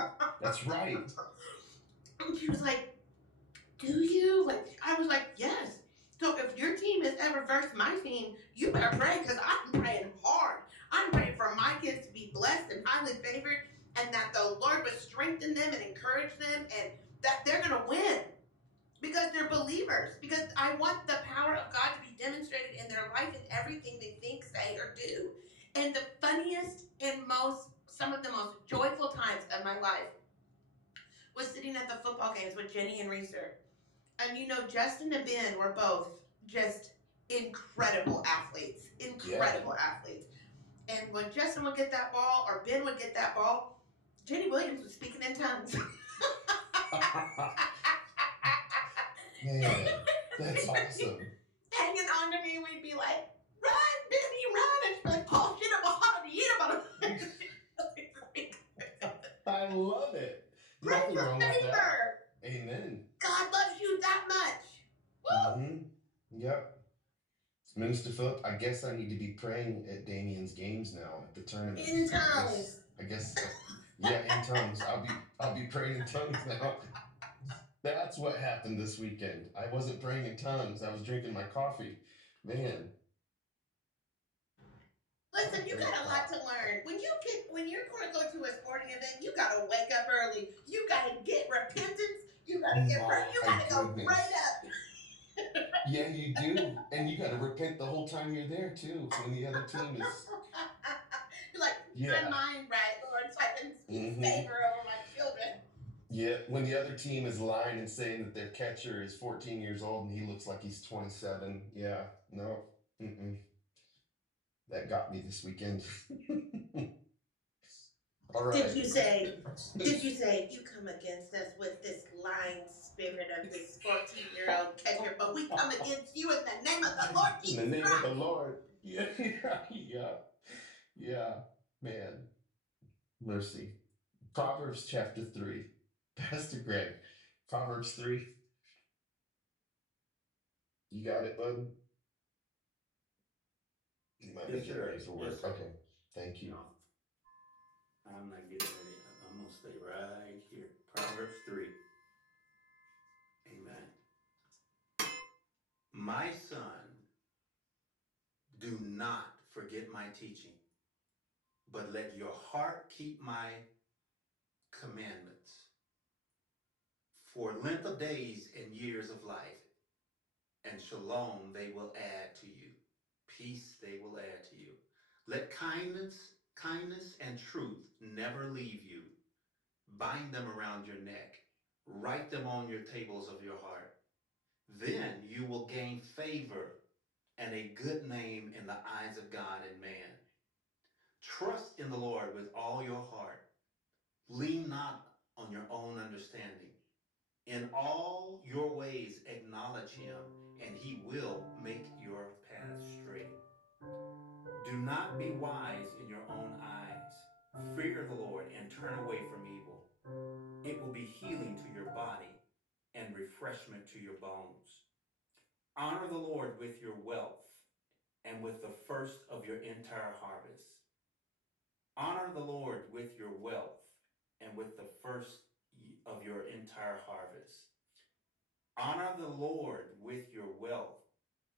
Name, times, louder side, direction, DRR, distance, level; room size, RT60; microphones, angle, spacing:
voice 1, 0.4-1.0 39.2-39.5 47.1-47.5 47.7-47.8 49.4-50.0 50.4-51.2 57.0-57.4 59.5-61.9 62.4-63.0 65.3-65.8 66.3-66.6 67.8-72.7 73.0-73.4 74.0-76.9 77.4-77.6 77.8-82.9 85.4-86.3 86.6-86.7 92.7-94.4 95.8-100.3 101.9-102.4 103.9-104.4 104.9-105.2 106.1-112.6 113.0-113.4 114.7-116.0 116.3-116.4 116.7-116.8 117.6-117.9 118.3-118.7 119.4-120.1 123.8-124.6 127.0-128.5 128.8-130.2 130.4-131.4 131.8-132.2 133.2-133.7 134.3-135.6 136.2-138.3 138.6-138.7 140.9-141.7 144.2-145.3 145.6-145.7 146.1-146.5, left 1 dB, 20° left, -5 dB, 0.5 m, -38 dB
voice 2, 1.4-1.7 2.2-2.8 3.8-5.7 6.2-8.3 8.6-13.6 13.9-16.9 17.2-18.3 19.0-25.3 25.6-26.7 27.0-27.5 28.0-30.0 31.3-33.5 34.2-36.0 36.4-36.7 37.3-38.7 39.0-40.2 40.9-43.6 44.3-46.9 47.2-47.3 47.8-48.8 49.2-50.1 51.0-51.1 51.7-53.2 53.6-57.2 60.8-62.1 63.2-64.8 65.2-65.5 71.8-72.6 73.2-73.8 74.0-74.1 77.4-77.5 85.3-92.1 92.5-95.5 99.1-99.2 99.7-100.9 101.3-105.9 118.5-119.3 119.8-122.6 123.0-124.0 124.3-124.6 125.2-127.5 127.8-128.0, left 1 dB, 65° left, 0 dB, 0.7 m, -33 dB
voice 3, 144.5-145.6 146.4-146.6 148.0-151.7 153.4-153.9 155.9-157.0 158.5-160.5 161.7-163.6 164.7-165.7 167.2-169.6 170.6-172.7 173.3-174.7 175.3-176.3 176.6-179.1 179.9-181.3 181.9-183.9 184.7-186.7 187.4-190.2 191.2-193.4 194.3-195.0 195.4-196.7 197.5-200.3 200.6-203.3 204.5-207.2 207.6-209.8 210.6-212.3 212.9-214.8 215.8-217.6 218.2-220.8 222.0-223.7 224.4-225.4 225.7-227.6 228.8-230.9, equal, 10° right, -6 dB, 0.8 m, -44 dB
sound 1, 147.3-147.8 148.6-150.0 151.0-152.1 152.6-153.3 155.0-155.2, right 3 dB, 55° right, 0.5 m, -46 dB
sound 2, 199.9-202.2 202.6-212.3, left 1 dB, 80° right, 0.9 m, -49 dB
2.3 x 2.2 x 2.5 m, 0.43 s
head